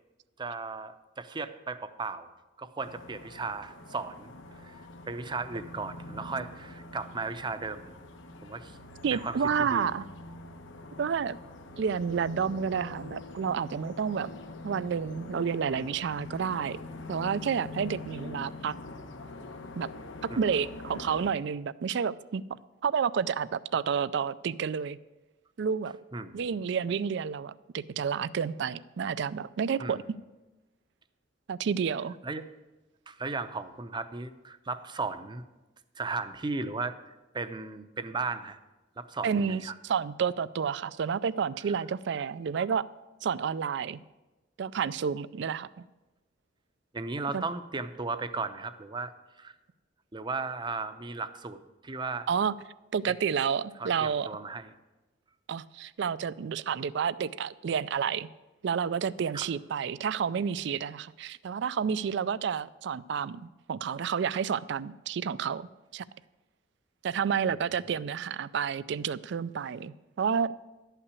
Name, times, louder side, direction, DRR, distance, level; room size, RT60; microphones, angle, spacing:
voice 1, 0.4-4.7 5.1-7.9 8.4-8.8 9.1-9.9 20.3-20.4 26.1-26.4 29.8-30.0 32.2-32.4 33.1-35.4 36.0-37.0 37.3-38.6 39.0-39.7 41.7-41.8 46.9-49.1 49.4-49.5 50.1-52.3 53.8-54.7 59.3-59.5, right 3 dB, 25° right, 11 dB, 0.6 m, -36 dB
London Suburban Garden Atmosphere, 2.8-21.3, left 2 dB, 85° left, 1.0 m, -44 dB
voice 2, 9.0-10.0 11.0-11.4 11.8-14.3 14.6-16.8 17.1-18.7 19.8-19.9 20.4-22.4 22.8-25.0 25.6-25.9 26.3-30.0 31.5-32.2 39.2-42.8 43.2-44.0 44.6-45.8 47.3-47.4 52.3-52.5 52.9-54.3 55.5-58.3 58.6-66.0 67.0-70.5, right 7 dB, 65° right, 18 dB, 0.4 m, -30 dB
12.0 x 5.8 x 8.2 m, 1.1 s
head